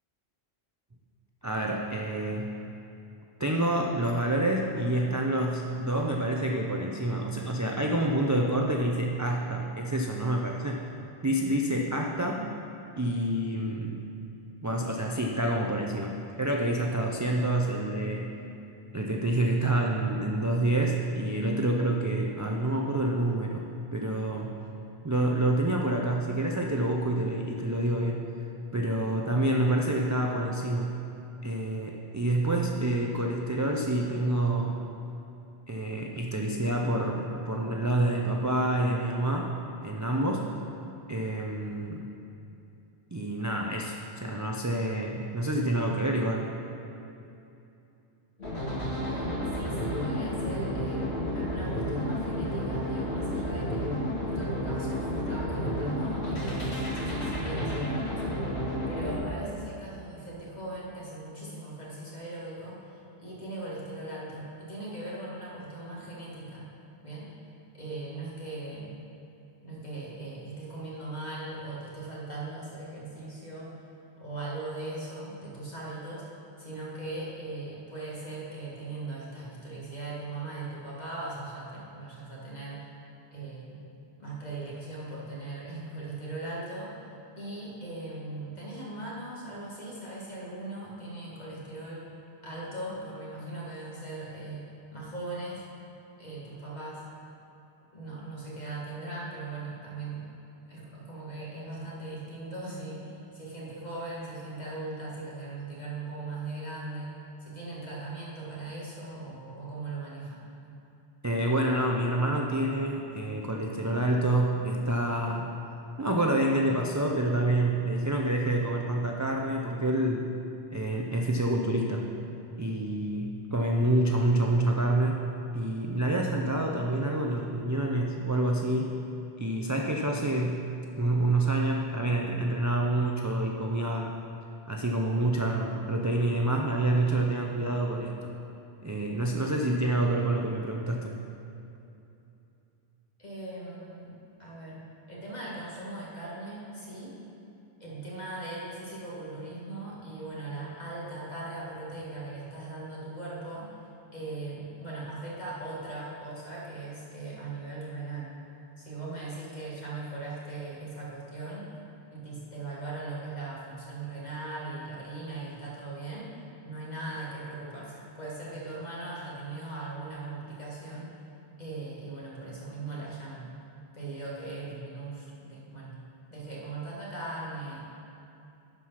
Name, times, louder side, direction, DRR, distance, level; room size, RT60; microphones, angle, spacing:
voice 1, 1.4-2.5 3.4-10.8 11.2-12.4 13.0-14.0 14.6-18.3 18.9-24.5 25.0-28.2 28.7-31.0 31.4-34.8 35.7-39.5 39.8-40.4 41.1-42.1 43.1-46.5 111.2-115.5 116.0-120.3 120.7-122.1 122.6-125.2 125.5-129.0 129.4-130.7 131.0-134.1 134.7-138.3 138.8-141.1, right 1 dB, 25° right, -1 dB, 0.3 m, -27 dB
sound 1, 48.4-59.2, equal, 75° left, 2.3 m, -31 dB
voice 2, 49.0-53.8 54.2-58.4 58.9-66.7 67.0-67.3 67.7-69.0 69.6-73.7 74.2-76.3 76.6-82.9 83.3-83.9 84.2-87.0 87.4-92.1 92.4-95.6 96.2-97.0 97.9-100.3 100.7-110.5 143.2-144.8 145.1-147.2 147.8-153.8 154.1-158.3 158.8-161.7 162.1-171.1 171.6-173.5 173.9-176.0 176.3-177.8, right 2 dB, 40° left, -6 dB, 2.0 m, -39 dB
11.0 x 4.8 x 5.8 m, 2.8 s
omnidirectional pair, 1.1 m